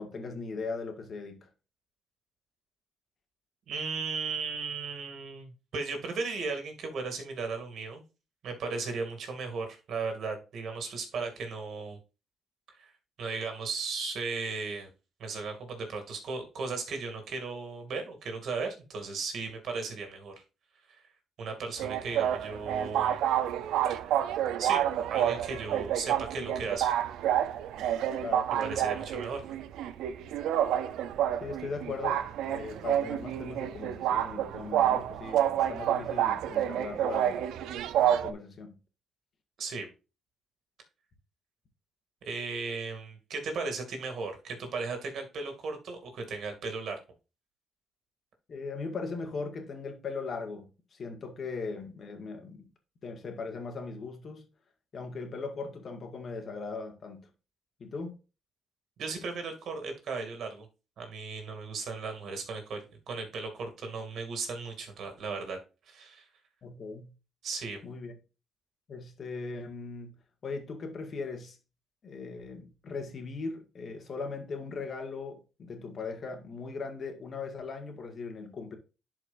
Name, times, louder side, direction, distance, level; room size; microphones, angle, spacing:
voice 1, 0.0-1.5 28.2-28.7 31.4-37.5 38.0-38.8 48.5-52.7 53.0-54.4 54.9-57.3 57.8-58.1 66.6-67.1 67.8-68.1 68.9-70.1 70.4-71.6 72.0-78.8, left 4 dB, 50° left, 1.9 m, -39 dB
voice 2, 3.7-8.0 8.4-12.0 12.8-12.9 13.2-14.9 15.2-20.3 21.4-23.2 23.9-24.2 24.6-27.0 28.6-29.5 39.6-39.9 42.2-47.0 59.0-60.7 61.0-65.6 65.9-66.3 67.4-67.8, right 4 dB, 65° right, 2.4 m, -36 dB
sound 1, 21.8-38.3, right 10 dB, 85° right, 0.6 m, -29 dB
11.0 x 4.8 x 2.6 m
cardioid pair, 90°, 0 cm